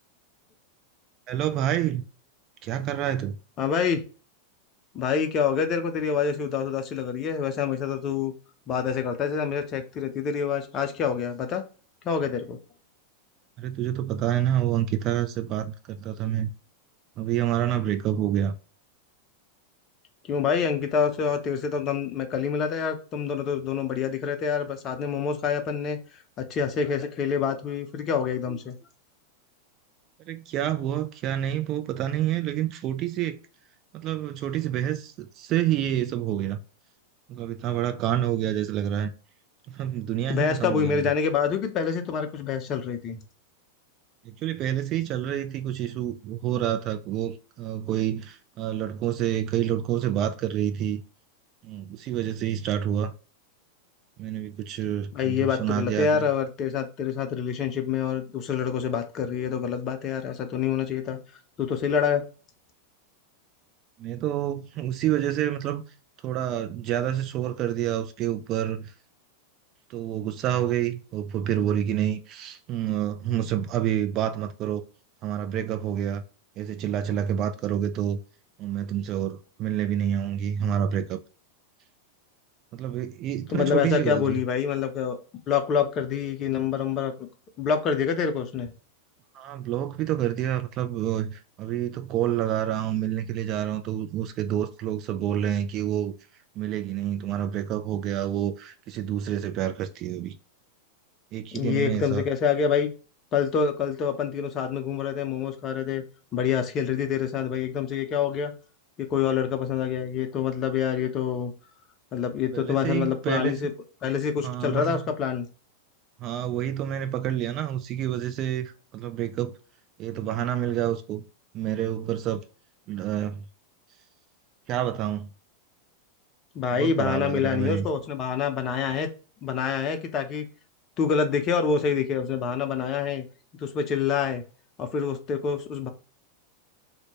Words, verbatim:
Hello भाई। क्या कर रहा है तू? हाँ भाई। भाई क्या हो गया तेरे को? तेरी आवाज़ ऐसी उदास उदास सी लग रही है। वैसे हमेशा तो तू बात ऐसे करता है जैसे हमेशा चेकती रहती है तेरी आवाज़। आज क्या हो गया बता। क्या हो गया तेरे को? अरे तुझे तो पता है ना, वो अंकिता से बात करता था मैं। अभी हमारा ना ब्रेकअप हो गया। क्यों भाई? अंकिता से और तेरे से तो हम मैं कल ही मिला था यार। तुम दोनों तो दोनों बढ़िया दिख रहे थे यार। बस साथ में मोमोज खाए अपन ने। अच्छे हंसे कैसे खेले, बात हुई, फिर क्या हो गया एकदम से? अरे क्या हुआ क्या नहीं वो पता नहीं है, लेकिन छोटी सी एक मतलब छोटी सी बहस से ही ये सब हो गया। मतलब इतना बड़ा कांड हो गया जैसे लग रहा है। अब दुनिया ही बहस खत्म कब हो हुई? गया मेरे मेरा। जाने के बाद हुई कि पहले से तुम्हारे कुछ बहस चल रही थी? एक्चुअली पहले से ही चल रही थी, कुछ इशू हो रहा था वो। अ, कोई अ, लड़कों से कई लड़कों से बात कर रही थी। हम्म, उसी वजह से ही स्टार्ट हुआ। मैंने भी कुछ भाई ये मतलब बात तो सुना गलत है दिया यार। था। अगर तेरे साथ तेरे साथ रिलेशनशिप में और दूसरे लड़कों से बात कर रही है तो गलत बात है यार। ऐसा तो नहीं होना चाहिए था। तू तो सही लड़ा है। मैं तो उसी वजह से मतलब थोड़ा ज्यादा से शोर कर दिया उसके ऊपर। तो वो गुस्सा हो गई और फिर फिर बोली कि नहीं, हम्म, मुझसे अभी बात मत करो, हमारा ब्रेकअप हो गया। ऐसे चिल्ला चिल्ला के बात करोगे तो मैं तुमसे और मिलने भी नहीं आऊंगी, हमारा ब्रेकअप। मतलब ये ये तो इतना मतलब छोटी ऐसा सी क्या बात बोली है। भाई? मतलब ब्लॉक ब्लॉक कर दी कि नंबर नंबर ब्लॉक कर दिया क्या तेरे को उसने? हाँ, ब्लॉक भी तो कर दिया मतलब। अ, अभी तो कॉल लगा रहा हूँ, मिलने के लिए जा रहा हूँ तो उसके दोस्त लोग सब बोल रहे हैं कि वो मिलेगी नहीं, तुम्हारा ब्रेकअप हो गया, वो किसी दूसरे से प्यार करती है अभी। एक ही दिन ये में एकदम से ऐसा। कैसे आ गया भाई? कल तो कल तो अपन तीनों साथ में घूम रहे थे, मोमोज खा रहे थे, बढ़िया हंसी खेल रही थी तेरे साथ। भाई एकदम से ये क्या हो गया? ये कोई और लड़का पसंद आ गया? ये तो मतलब यार, ये तो मतलब ये तो पहले तुम्हारे से साथ ही मतलब पहले पुराने से पहले से कुछ चल हाँ रहा था उसका प्लान। हाँ, वही तो मैंने पकड़ लिया ना, उसी की वजह से मतलब ब्रेकअप। ये तो बहाना मिल गया उसको मेरे ऊपर सब। अ, क्या बताऊं। भाई बहुत खराब बहाना लग रहा मिला है नहीं है भाई। उसको, उसने बहाना बनाया है। बनाया है कि ताकि तू गलत दिखे और वो सही दिखे। उसने बहाना बनाया है कि तू उस पर चिल्लाए और फिर उस तेरे को उस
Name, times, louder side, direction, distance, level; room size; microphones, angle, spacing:
voice 1, 1.3-2.0 2.6-3.4 13.6-16.5 17.2-18.5 30.3-33.4 33.9-36.6 37.3-39.1 39.7-41.1 44.2-51.0 51.6-53.1 54.2-56.3 64.0-65.8 66.2-68.9 69.9-74.8 75.2-76.2 76.6-78.2 78.6-81.2 82.7-84.4 89.3-96.1 96.6-100.4 101.3-102.2 112.5-113.7 114.4-115.0 116.2-119.5 120.0-121.2 121.5-122.4 122.9-123.4 124.7-125.3 126.7-127.8, right 11 dB, 35° right, 0.4 m, -28 dB
voice 2, 3.6-4.0 4.9-8.3 8.7-11.6 12.0-12.6 20.3-26.0 26.4-28.8 40.3-43.2 55.1-61.2 61.6-62.2 83.5-85.2 85.5-87.3 87.6-88.7 101.5-102.9 103.3-106.0 106.3-108.5 109.0-111.5 112.1-113.7 114.0-115.5 126.5-129.1 129.4-130.5 131.0-133.3 133.6-134.4 134.8-135.9, left 7 dB, 30° left, 0.5 m, -26 dB
2.7 x 2.1 x 2.9 m
figure-of-eight pair, 90°, 0 cm